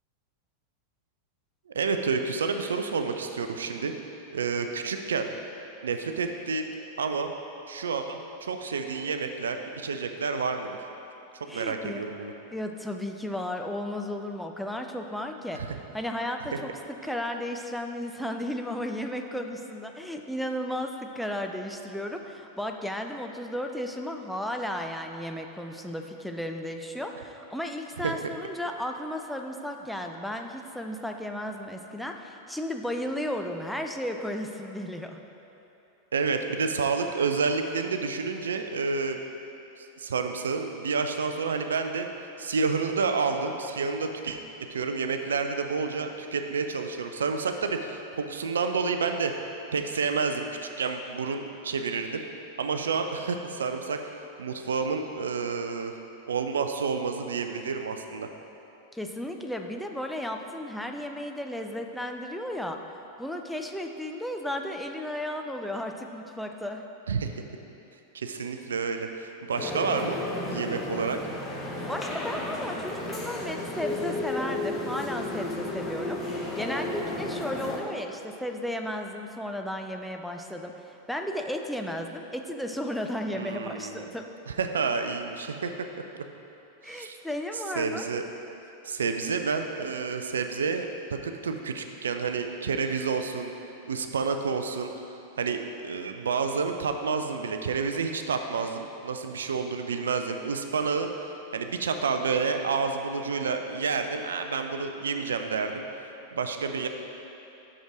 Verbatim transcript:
Evet Öykü, sana bir soru sormak istiyorum şimdi. Ee, küçükken nefret ettiğin ama şu an çok sevdiğin yemekler, içecekler var mıdır? Çok merak Ya, ediyorum bunu. ya tabii ki var. Olmaz olur mu? O kadar çok var ki. Hani hayatta çok sık karar değiştiren bir insan değilim ama yemek konusunda inanılmaz sık karar değiştiriyorum. Bak geldim otuz dört yaşıma hala yani yemek konusunda fikirlerim değişiyor. Ama ilk sen sorunca aklıma sarımsak geldi. Ben hiç sarımsak yemezdim eskiden. Şimdi bayılıyorum. Her şeye koyasım geliyor. Evet, bir de sağlık özelliklerini de düşününce e, sarımsağın bir yaştan sonra hani ben de siyahını da aldım. Siyahını da tüketiyorum. Yemeklerde de bolca tüketmeye çalışıyorum. Sarımsak tabii kokusundan dolayı ben de pek sevmezdim. Küçükken burun çevirirdim. Ama şu an sarımsak mutfağımın e, olmazsa olması diyebilirim aslında. Kesinlikle bir de böyle yaptığın her yemeği de lezzetlendiriyor ya. Bunu keşfettiğinde zaten elin ayağın oluyor artık mutfakta. Kesinlikle öyle. Başka var mı yemek olarak? Başka ben valla çocukluğumdan beri sebze severdim. Hala sebze seviyorum. Genellikle şöyle oluyor ya işte sebze yemezdim sonradan yemeye başladım. Ben bir de et yemezdim. Eti de sonradan yemeye başladım. İyiymiş. Senin var mı? Sebze. Sebze ben e, sebzeye takıktım küçükken. Hani kereviz olsun, ıspanak olsun. Hani e, bazılarını tatmazdım bile. Kerevize hiç tatmazdım. Nasıl bir şey olduğunu bilmezdim. Ispanağı hani bir çatal böyle ağzımın ucuyla yerdim. "Ha, ben bunu yemeyeceğim" derdim. Başka bir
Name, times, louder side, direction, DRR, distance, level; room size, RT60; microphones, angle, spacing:
voice 1, 1.7-3.9 4.3-5.3 5.8-6.7 7.0-7.3 7.7-10.7 11.4-12.3 15.5-15.7 28.0-28.1 36.1-39.2 39.8-42.1 42.4-44.4 44.7-49.3 49.7-52.2 52.6-54.0 54.4-55.9 56.3-58.3 67.1-67.4 68.1-70.2 70.5-71.2 83.3-84.1 84.5-85.7 86.8-87.2 87.8-88.2 88.8-93.5 93.9-94.9 95.4-101.1 101.5-105.8 106.3-106.9, right 5 dB, 70° right, 6 dB, 0.4 m, -29 dB
voice 2, 11.5-12.0 12.5-15.6 15.9-16.7 17.0-35.2 58.9-62.8 63.2-66.8 71.9-84.3 86.8-88.1, left 1 dB, ahead, 3 dB, 0.4 m, -34 dB
sound 1, 69.6-78.0, left 2 dB, 20° left, 0.9 m, -33 dB
6.0 x 5.1 x 5.0 m, 2.9 s
figure-of-eight pair, 90°, 0 cm